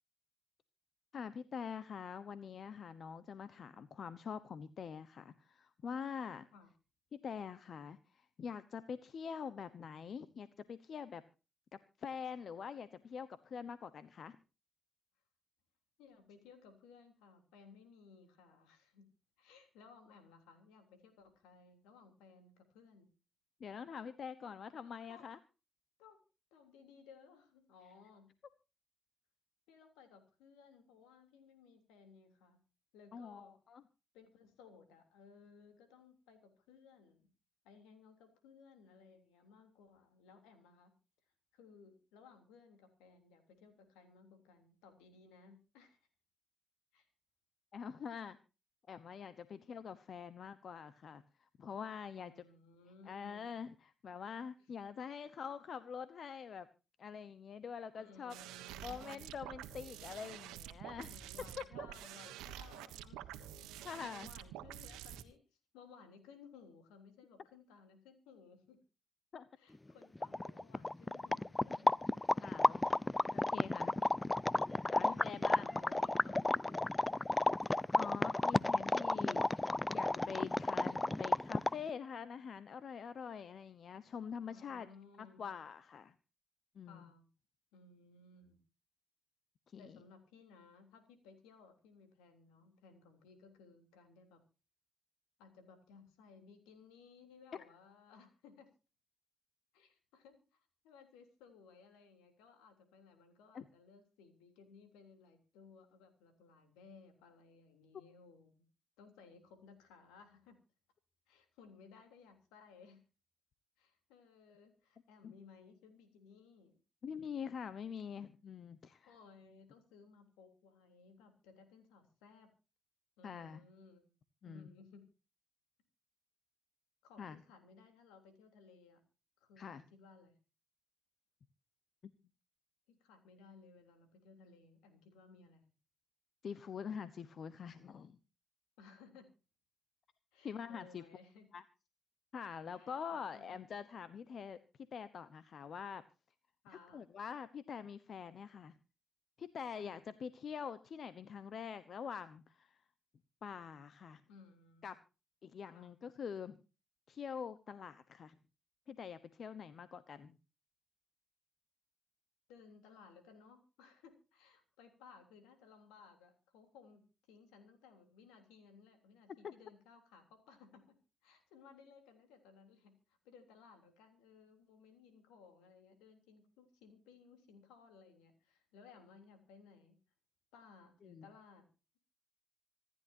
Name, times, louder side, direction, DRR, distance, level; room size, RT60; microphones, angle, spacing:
voice 1, 1.1-6.4 7.1-11.2 12.0-14.4 23.6-25.4 33.1-33.8 47.7-48.4 48.9-52.3 53.1-56.7 57.0-58.4 58.8-61.2 61.8-61.9 63.8-64.3 69.3-69.5 72.4-72.8 73.3-73.9 74.9-75.7 77.9-84.9 85.2-86.1 86.7-87.1 89.7-90.0 103.5-103.6 115.2-115.3 117.0-119.2 123.2-123.6 124.4-124.7 127.2-127.4 129.6-129.8 132.0-132.1 136.4-138.2 140.4-141.0 141.5-141.6 142.3-144.6 144.9-146.0 146.7-148.7 149.4-152.8 153.4-154.2 154.8-154.9 155.4-156.6 157.1-158.4 158.9-160.4 169.4-169.5 181.0-181.3, left 7 dB, 60° left, 14 dB, 1.0 m, -45 dB
voice 2, 16.0-19.1 19.4-23.1 25.1-25.3 26.0-26.2 26.5-28.3 29.7-32.6 32.9-33.6 34.1-37.3 37.6-40.9 41.5-46.0 46.9-47.1 49.5-49.8 52.2-53.5 57.9-59.3 60.9-63.5 64.0-65.4 65.7-68.8 69.6-72.1 73.4-73.6 74.9-76.9 84.5-85.5 86.9-87.3 87.7-88.6 89.8-94.4 95.4-98.7 99.7-108.7 109.0-110.6 111.3-113.0 113.8-116.8 119.1-122.5 123.2-124.1 124.4-125.1 127.0-129.0 129.4-130.3 132.9-135.7 138.8-139.3 140.3-141.5 142.7-143.0 143.3-143.6 146.6-147.1 149.7-149.9 154.3-154.9 155.7-155.9 162.5-170.9 171.2-180.0 180.5-181.6, left 5 dB, 85° left, 7 dB, 3.3 m, -60 dB
sound 1, 58.3-65.2, right 11 dB, 80° right, 1.3 m, -48 dB
sound 2, 69.9-70.0 70.2-81.9, left 2 dB, 20° left, 0.6 m, -32 dB
26.0 x 11.5 x 2.8 m, 0.33 s
hypercardioid pair, 40°, 0 cm